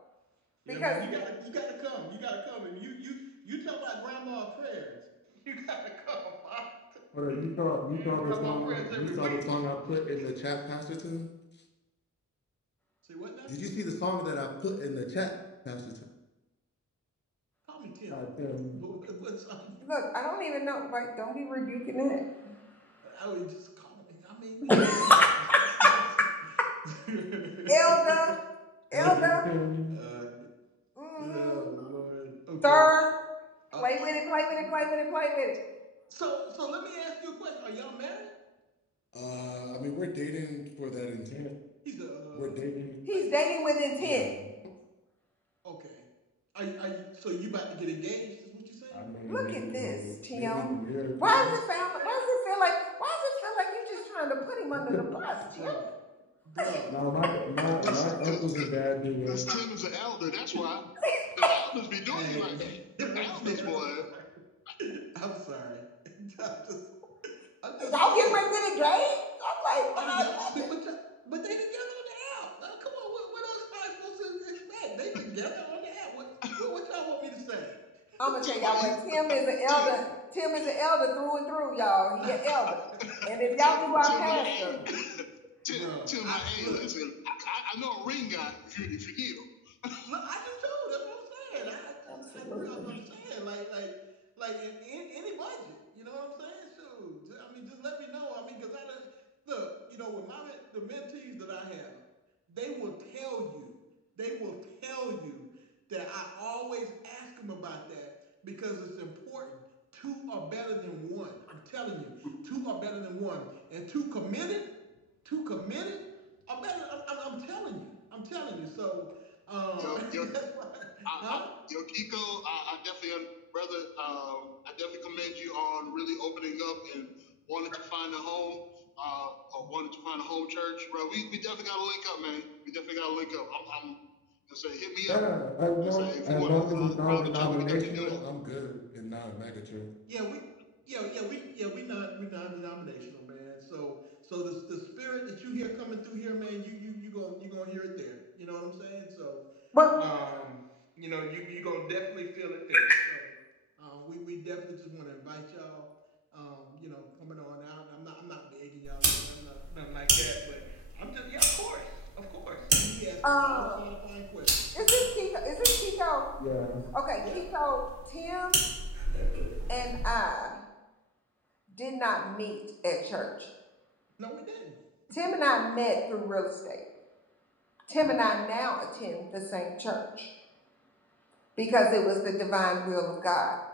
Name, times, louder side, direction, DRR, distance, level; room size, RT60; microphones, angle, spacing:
voice 1, 0.7-5.0 5.3-6.7 6.9-7.0 7.3-7.5 7.9-9.4 13.1-13.5 17.7-18.2 18.7-19.7 23.0-25.1 26.8-28.1 29.0-29.2 29.9-30.5 31.2-32.8 33.7-33.9 34.6-34.7 36.1-38.3 41.8-42.6 43.1-43.7 45.6-46.0 46.5-49.0 51.9-52.3 53.9-54.0 55.6-55.9 56.5-56.9 57.7-58.2 60.5-60.6 62.1-64.2 64.8-65.9 66.2-66.8 67.2-67.4 67.6-68.4 70.0-71.0 71.2-76.3 76.6-77.8 78.1-78.9 82.2-82.6 84.9-85.3 85.7-86.8 90.1-93.9 94.4-99.1 99.5-102.0 102.5-103.7 104.2-105.5 105.9-108.1 108.4-109.6 109.9-114.7 115.2-116.0 116.5-121.5 140.1-140.4 140.9-144.0 144.2-149.4 150.0-150.6 151.0-152.8 153.1-153.2 153.8-155.9 156.3-164.8 165.6-165.7 167.2-167.5 174.2-174.8, right 3 dB, 65° right, 4 dB, 0.8 m, -38 dB
voice 2, 7.1-11.3 13.5-15.3 15.6-15.9 18.1-18.8 28.9-30.0 39.1-41.5 42.3-43.0 44.0-44.4 48.9-51.5 54.7-55.0 56.9-59.4 135.1-139.9 166.4-166.8, left 2 dB, 35° left, 4 dB, 0.7 m, -32 dB
voice 3, 19.8-22.6 24.7-26.3 26.6-26.7 27.7-28.3 28.9-29.4 31.0-31.6 32.6-33.0 33.8-35.5 43.1-44.3 49.3-50.0 50.2-50.7 51.2-52.7 53.0-55.8 56.6-56.7 59.5-59.6 61.0-61.6 67.8-70.5 78.2-80.0 80.3-82.7 83.3-84.7 92.1-93.0 149.7-149.9 152.7-153.0 163.2-163.8 164.7-166.2 166.9-167.8 168.1-168.6 169.7-170.6 171.8-172.6 172.8-173.5 175.1-176.8 177.9-180.3 181.6-183.6, left 1 dB, 5° left, 1 dB, 0.9 m, -28 dB
voice 4, 57.8-58.7 59.3-60.8 61.4-62.8 63.2-64.0 64.7-64.8 75.1-75.2 76.4-76.7 78.4-79.0 79.3-79.4 79.7-79.9 80.5-80.7 82.5-83.3 83.6-83.8 84.0-85.2 85.6-90.1 119.8-120.3 121.1-121.4 121.7-123.3 123.5-128.6 129.0-134.0 134.5-135.2 135.8-138.2, left 8 dB, 75° left, 10 dB, 0.5 m, -36 dB
sound 1, 158.8-170.3, right 2 dB, 45° right, 1.5 m, -32 dB
8.0 x 4.1 x 2.8 m, 1.0 s
wide cardioid pair, 120°, 31 cm